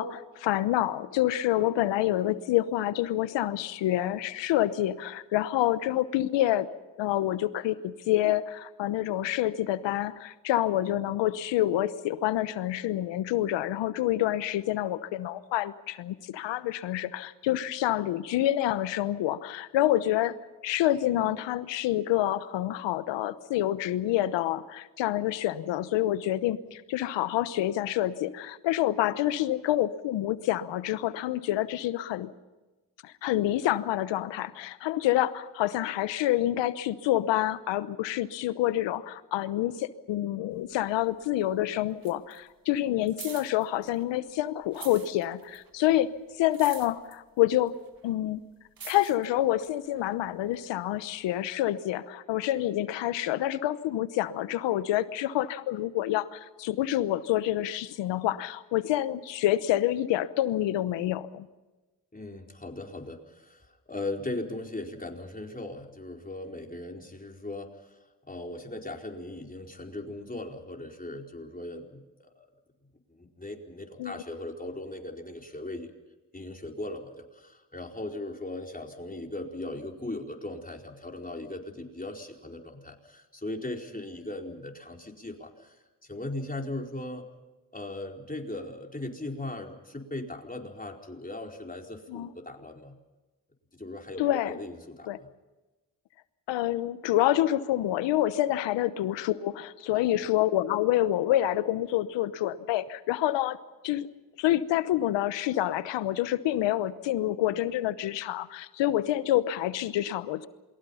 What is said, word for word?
烦恼，就是我本来有一个计划，就是我想学设计，然后之后毕业，呃，我就可以接呃那种设计的单，这样我就能够去我喜欢的城市里面住着，然后住一段时间呢，我可以能换成其他的城市，就是像旅居那样的生活。然后我觉得设计呢，它是一个很好的自由职业的这样的一个选择，所以我决定就是好好学一下设计。但是我把这个事情跟我父母讲了之后，他们觉得这是一个很很理想化的状态，他们觉得好像还是应该去坐班，而不是去过这种啊、呃、你想嗯想要的自由的生活。就是年轻的时候好像应该先苦后甜，所以现在呢，我就嗯。开始的时候，我信心满满的就想要学设计，我甚至已经开始了。但是跟父母讲了之后，我觉得之后他们如果要阻止我做这个事情的话，我现在学起来就一点动力都没有了。嗯，好的好的，呃，这个东西也是感同身受啊，就是说每个人其实说，啊、我现在假设你已经全职工作了，或者是就是说，呃，那那种大学或者高中那个那那个学位已经学过了嘛，就。然后就是说，你想从一个比较一个固有的状态，想调整到一个自己比较喜欢的状态，所以这是一个你的长期计划。请问一下，就是说，呃，这个这个计划是被打乱的话，主要是来自父母的打乱吗？就是说还有没有别对的因素打乱？对。嗯，主要就是父母，因为我现在还在读书，所以说我要为我未来的工作做准备。然后呢，就是所以在父母的视角来看，我就是并没有进入过真正的职场，所以我现在就排斥职场，我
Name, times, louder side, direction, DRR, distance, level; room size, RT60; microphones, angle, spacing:
voice 1, 0.0-6.7 7.0-20.4 20.6-32.3 33.0-46.1 46.4-47.8 48.0-48.4 48.8-61.5 74.0-74.2 92.1-92.3 94.2-94.5 95.1-95.2 96.5-103.6 103.8-104.1 104.4-110.5, left 13 dB, 90° left, 15 dB, 1.0 m, -27 dB
sound 1, 40.5-41.5 41.8-44.3 44.6-50.6 51.2-51.3, right 6 dB, 50° right, 2.2 m, -47 dB
voice 2, 62.1-68.0 68.3-72.5 73.1-75.9 76.3-85.8 86.0-87.2 87.7-93.0 93.7-95.3 99.9-100.2, left 2 dB, 20° left, 2 dB, 4.6 m, -38 dB
28.0 x 22.5 x 5.7 m, 1.1 s
supercardioid pair, 40°, 43 cm